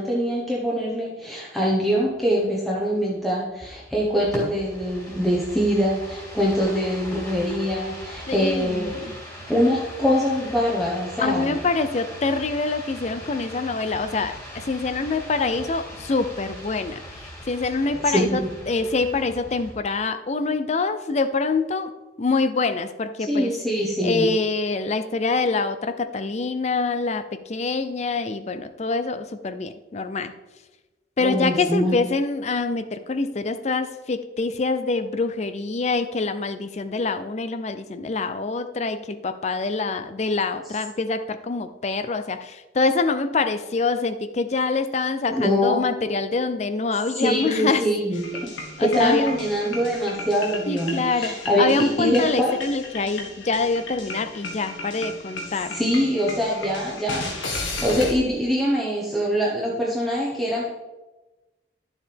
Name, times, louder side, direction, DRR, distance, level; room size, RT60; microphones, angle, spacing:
voice 1, 0.0-9.1 9.5-11.5 18.1-18.4 23.3-24.3 31.2-32.0 45.3-45.8 47.2-48.3 48.8-52.5 55.7-60.7, equal, ahead, -5 dB, 1.1 m, -23 dB
sound 1, 2.0-19.8, equal, 20° left, 3.1 m, -40 dB
voice 2, 8.3-9.2 11.2-23.5 24.0-30.3 31.2-47.9 48.8-49.5 50.7-55.8, left 3 dB, 35° left, 11 dB, 0.4 m, -25 dB
sound 2, 48.1-58.1, left 2 dB, 85° left, 1.6 m, -35 dB
11.0 x 7.2 x 3.4 m, 1.1 s
head